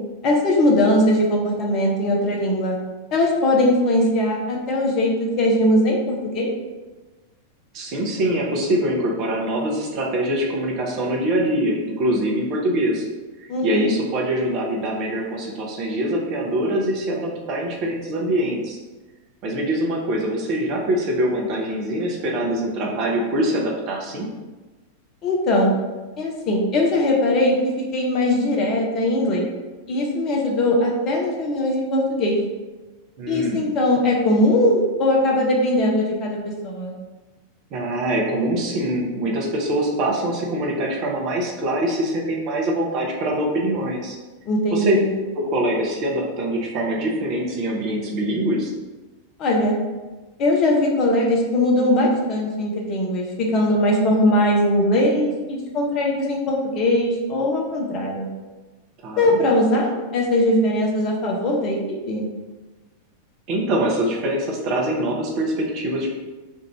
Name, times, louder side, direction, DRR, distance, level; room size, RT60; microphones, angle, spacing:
voice 1, 0.2-2.8 3.1-6.5 13.5-13.9 25.2-25.7 26.2-29.4 29.9-32.4 33.3-36.4 36.6-36.9 44.5-45.1 49.4-49.8 50.4-58.3 59.2-61.8 62.1-62.3, left 1 dB, 35° left, -1 dB, 0.8 m, -20 dB
voice 2, 7.7-13.1 13.6-18.8 19.4-24.3 33.2-33.6 37.7-44.2 44.7-45.0 45.3-48.7 59.0-59.4 63.5-66.1, right 1 dB, 40° right, -1 dB, 0.8 m, -24 dB
3.5 x 2.5 x 4.3 m, 1.2 s
figure-of-eight pair, 90°, 0 cm